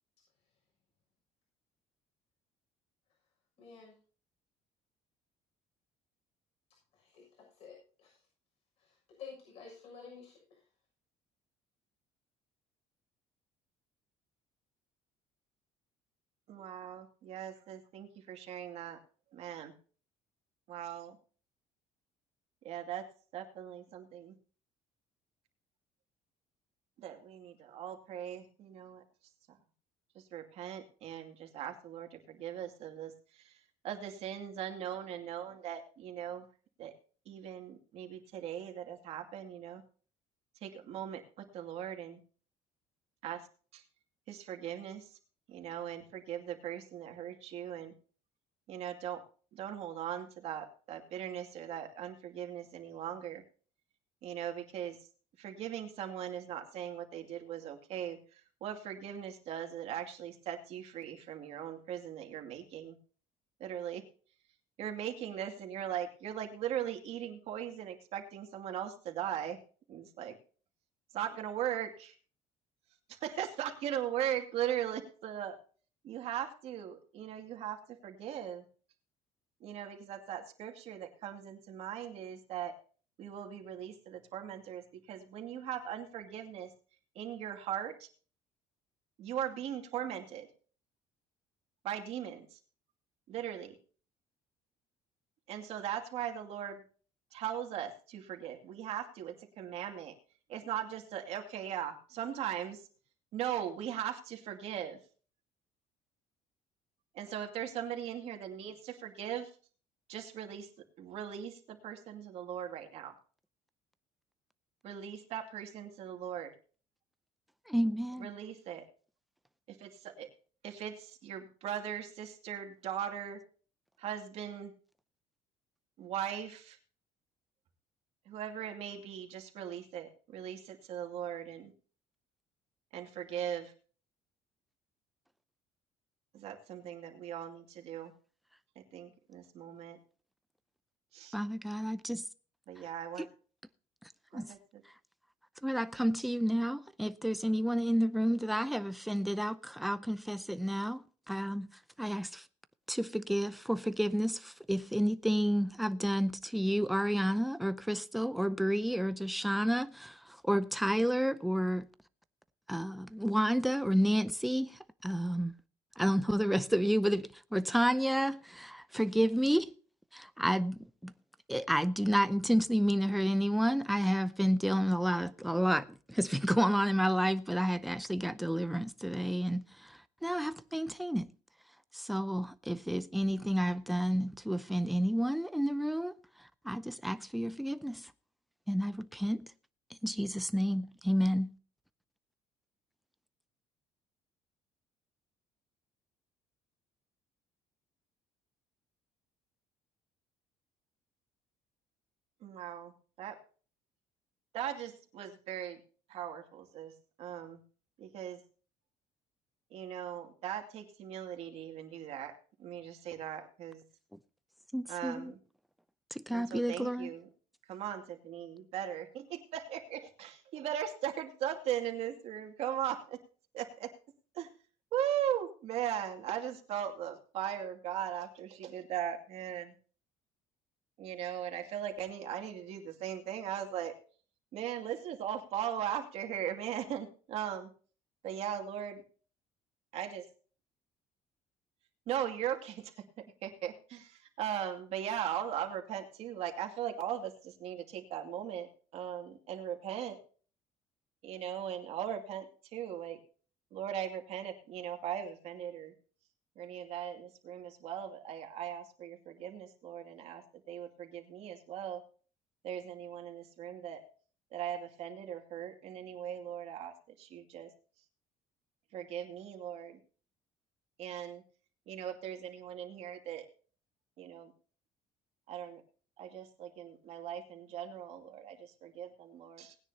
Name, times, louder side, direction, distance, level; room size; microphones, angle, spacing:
voice 1, 3.6-3.9 7.1-7.2 7.6-8.1 9.2-10.4, left 6 dB, 60° left, 6.7 m, -50 dB
voice 2, 16.5-19.0 19.3-19.7 20.7-21.2 22.6-23.1 23.3-24.3 27.0-29.0 30.2-33.5 33.8-36.5 36.8-36.9 37.3-39.8 40.6-42.2 43.2-43.4 43.7-43.8 44.3-45.1 45.5-47.9 48.7-49.2 49.5-53.4 54.2-55.0 55.4-63.0 63.6-64.0 64.8-69.6 69.9-70.4 71.1-72.1 73.1-75.6 76.0-78.6 79.6-82.7 83.2-86.7 87.2-88.1 89.2-90.5 91.8-92.6 93.3-93.8 95.5-96.8 97.3-100.1 100.5-102.8 103.3-105.0 107.1-109.5 110.1-110.7 111.0-113.1 114.8-116.5 118.2-118.8 119.7-120.3 120.6-123.4 124.0-124.7 126.0-126.8 128.3-131.7 132.9-133.7 136.3-138.1 138.8-140.0 141.1-141.4 142.7-143.3 144.3-144.8 202.4-202.9 203.2-203.4 204.5-205.8 206.1-206.9 207.2-207.6 208.0-208.4 209.7-212.3 212.6-213.8 214.9-215.4 216.3-217.3 217.7-223.2 223.5-223.9 224.3-224.5 224.9-229.7 231.0-233.9 234.5-237.7 238.2-239.0 239.9-240.3 242.1-250.2 251.2-253.2 253.7-255.9 256.6-262.0 262.6-264.0 264.5-267.7 268.9-270.0 271.0-271.4 271.9-273.5 274.2-274.5 275.5-275.8 276.2-279.8, right 10 dB, 60° right, 2.5 m, -39 dB
voice 3, 117.7-118.3 141.3-142.2 143.2-143.3 144.3-144.5 145.6-151.7 152.0-152.4 152.9-161.9 162.7-165.5 166.0-169.7 170.1-171.1 171.5-181.3 181.9-186.1 186.6-188.1 188.7-189.5 190.0-191.5 214.7-215.3 216.1-217.1, equal, ahead, 0.6 m, -30 dB
19.5 x 9.9 x 2.8 m
cardioid pair, 145°, 12 cm